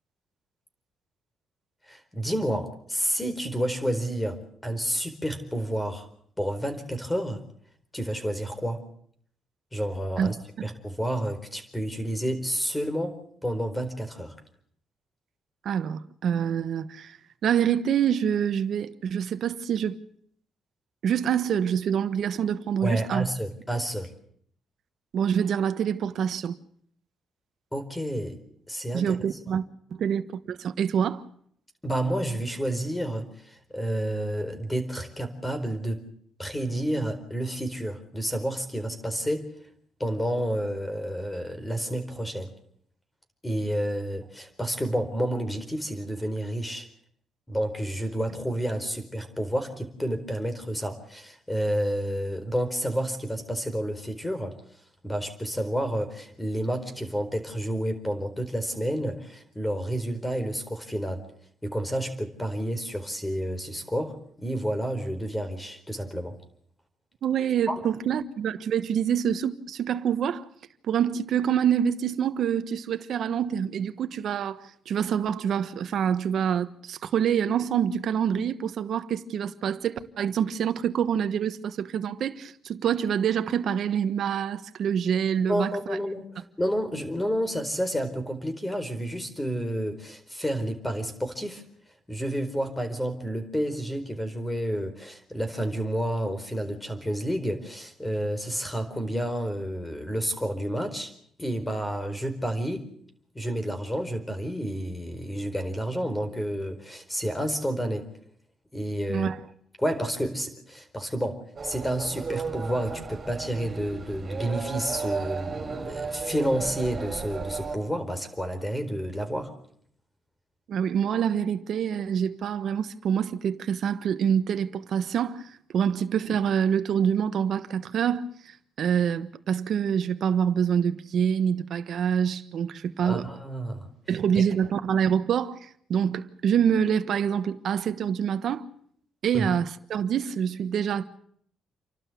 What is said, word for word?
Dis-moi, si tu dois choisir un super pouvoir pour vingt-quatre heures, tu vas choisir quoi? Genre euh, un Un, super pouvoir euh, que tu peux utiliser seulement pendant vingt-quatre heures. Alors, euh, la vérité, je, je vais, je sais pas si je, juste un seul, je suis dans l'obligation de prendre juste Ouais, un un. seul, un seul. Bon, je vais dire la téléportation. Ok, c'est J'ai opté pour intéressant. la téléportation. Et toi? Bah moi, je vais choisir euh, d'être capable de prédire le futur, de savoir ce qui va se passer pendant euh, la semaine prochaine. Et euh, parce que bon, moi, mon objectif, c'est de devenir riche. Donc, je dois trouver un super pouvoir qui peut me permettre ça. Euh, donc, savoir ce qui va se passer dans le futur, bah, je peux savoir euh, les matchs qui vont être joués pendant toute la semaine, leurs résultats et le score final. Et comme ça, je peux parier sur ces, euh, ces scores. Et voilà, je deviens riche, tout simplement. Ouais, donc là, tu vas, tu vas utiliser ce sou- super pouvoir pour un petit peu comme un investissement que tu souhaites faire à long terme. Et du coup, tu vas, tu vas savoir, tu vas, enfin, tu vas scroller l'ensemble du calendrier pour savoir qu'est-ce qui va se passer. Par exemple, si notre coronavirus va se présenter, tu- toi, tu vas déjà préparer les masques, le gel, le Non, non, vaccin. non, non, non, non, non, je- non, non, ça, ça c'est un peu compliqué, hein. Je vais juste euh, faire les paris sportifs. Je vais voir par exemple le P S G qui va jouer euh, la fin du mois en finale de Champions League. Euh, ce sera combien euh, le score du match? Et bah je parie, je mets de l'argent, je parie et, et je gagne de l'argent. Donc euh, c'est instantané. Et euh, Ouais. ouais, parce que, c'est- parce que bon, c'est un super pouvoir et tu peux pas tirer de, de- de bénéfices euh, financiers de ce, de ce pouvoir, bah c'est quoi l'intérêt de, de l'avoir? Ouais, oui, moi, la vérité, euh, j'ai pas vraiment. c'est- Pour moi, c'était très simple, une téléportation pour un petit peu faire euh, le tour du monde en vingt-quatre heures, euh, parce que je vais pas avoir besoin de billets ni de bagages, donc je vais pas Ah, être obligée mais, d'attendre à l'aéroport. Donc, je me lève par exemple à sept heures du matin et à mhm. sept heures dix, je suis déjà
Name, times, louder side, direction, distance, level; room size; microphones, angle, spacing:
voice 1, 1.9-6.1 6.4-7.4 7.9-8.8 9.7-10.4 10.6-13.2 13.4-14.3 22.8-24.1 27.7-28.4 28.7-29.2 31.8-36.1 36.4-39.5 40.0-42.5 43.4-46.9 47.5-54.6 55.0-61.2 61.6-66.4 67.7-67.8 85.5-91.6 92.1-101.1 101.4-102.9 103.3-108.1 108.7-109.3 109.8-119.5 133.0-133.9 139.3-139.5, equal, 10° left, 4.4 m, -30 dB
voice 2, 10.2-10.7 15.6-17.2 17.4-20.0 21.0-23.3 25.1-26.6 28.9-29.6 29.9-31.3 67.2-70.5 70.9-85.8 109.1-109.4 120.7-133.3 134.1-138.7 139.2-141.0, right 8 dB, 65° right, 1.3 m, -26 dB
sound 1, 111.6-117.8, right 5 dB, 35° right, 4.3 m, -34 dB
28.5 x 12.5 x 8.5 m
cardioid pair, 90°, 0 cm